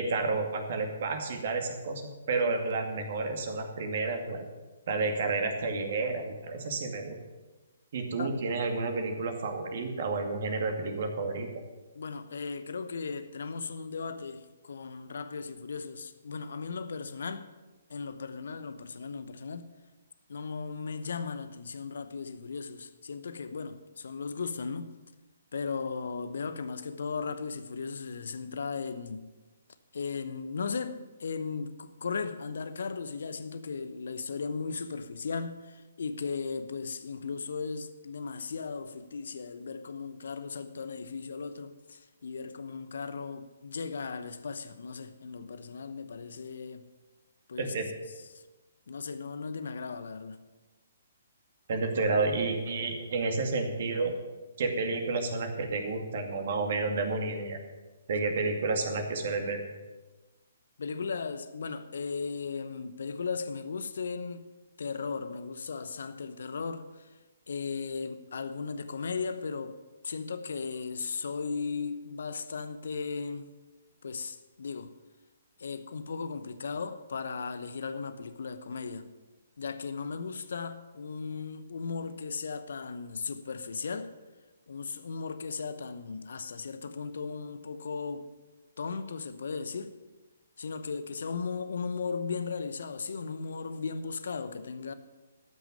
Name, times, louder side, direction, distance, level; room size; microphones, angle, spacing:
voice 1, 0.0-2.0 2.3-4.4 4.9-7.2 7.9-11.5 47.6-47.9 51.7-54.2 54.6-57.6 58.1-59.6, right 3 dB, 55° right, 2.3 m, -30 dB
voice 2, 11.9-17.5 17.9-19.7 20.3-25.0 25.5-29.3 29.9-46.9 47.5-47.7 48.3-48.4 48.9-50.4 60.8-64.5 64.8-67.1 67.5-73.5 74.0-74.9 75.6-79.1 79.6-84.1 84.7-88.3 88.8-90.0 90.6-94.9, left 5 dB, 65° left, 0.9 m, -36 dB
13.5 x 6.1 x 9.6 m
figure-of-eight pair, 130°, 0 cm